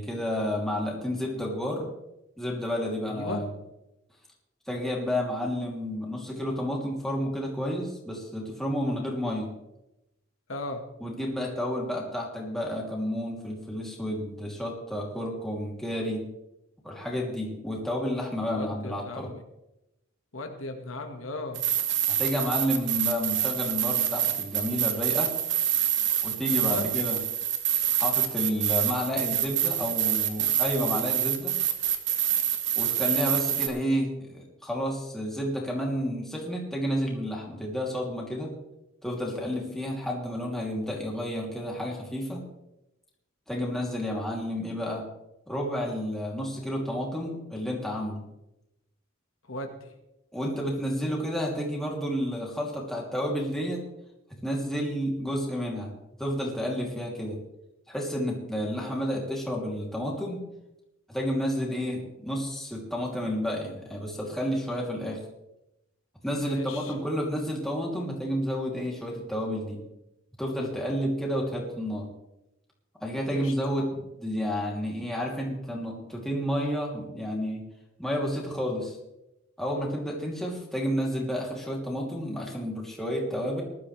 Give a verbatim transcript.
كده معلقتين زبدة كبار، زبدة بلدي بقى ايوه. انا. محتاج جايب بقى يا معلم نص كيلو طماطم فرمه كده كويس، بس تفرمه من غير مية. اه. وتجيب بقى التوابل بقى بتاعتك بقى، كمون، فلفل اسود، شطة، كركم، كاري، والحاجات دي، والتوابل اللحمة بقى من عند ودي يا ابن عمي. العطار. ودي يا ابن عمي اه. هتيجي يا معلم بقى مشغل النار بتاعتك الجميلة الرايقة، وتيجي بعد ايوه. كده حاطط معلقة زبدة أو، أيوة معلقة زبدة، وتخليها بس كده إيه، خلاص الزبدة كمان سخنت، تيجي نازل باللحمة تديها صدمة كده. تفضل تقلب فيها لحد ما لونها يبدأ يغير كده حاجة خفيفة. تيجي منزل يا معلم إيه بقى، ربع ال- نص كيلو الطماطم اللي أنت عامله. ودي. وأنت بتنزله كده هتيجي برضو الخلطة بتاع التوابل ديت، هتنزل جزء منها، تفضل تقلب فيها كده، تحس إن اللحمة بدأت تشرب الطماطم. هتجي منزل ايه نص الطماطم الباقية يعني، بس هتخلي شوية في الآخر. هتنزل الطماطم ماشي. كله، تنزل طماطم، هتجي مزود ايه شوية التوابل دي، وتفضل تقلب كده وتهدي النار. بعد كده تجي قشطة. مزود يعني ايه، عارف انت، نقطتين مية يعني، مية بسيطة خالص. أول ما تبدأ تنشف تجي منزل بقى آخر شوية طماطم، آخر شوية توابل.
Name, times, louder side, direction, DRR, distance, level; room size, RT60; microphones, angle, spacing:
voice 1, 0.0-1.9 2.4-3.5 4.7-9.5 11.0-16.2 16.8-19.3 22.1-25.3 26.2-27.2 28.0-31.5 32.8-38.5 39.0-42.4 43.5-45.0 45.5-48.2 50.3-53.8 54.4-55.9 56.2-57.4 57.9-60.4 61.1-65.2 66.2-69.8 70.4-72.1 73.0-77.6 78.0-79.0 79.6-83.6, equal, ahead, -3 dB, 2.9 m, -30 dB
voice 2, 3.1-3.5 10.5-10.8 18.5-19.4 20.3-21.6 26.5-26.9 49.5-49.8 66.4-66.9 73.3-73.5, left 2 dB, 85° left, 4 dB, 1.6 m, -36 dB
sound 1, 21.5-33.7, right 11 dB, 60° right, 1.3 m, -27 dB
19.0 x 12.0 x 3.3 m, 0.92 s
head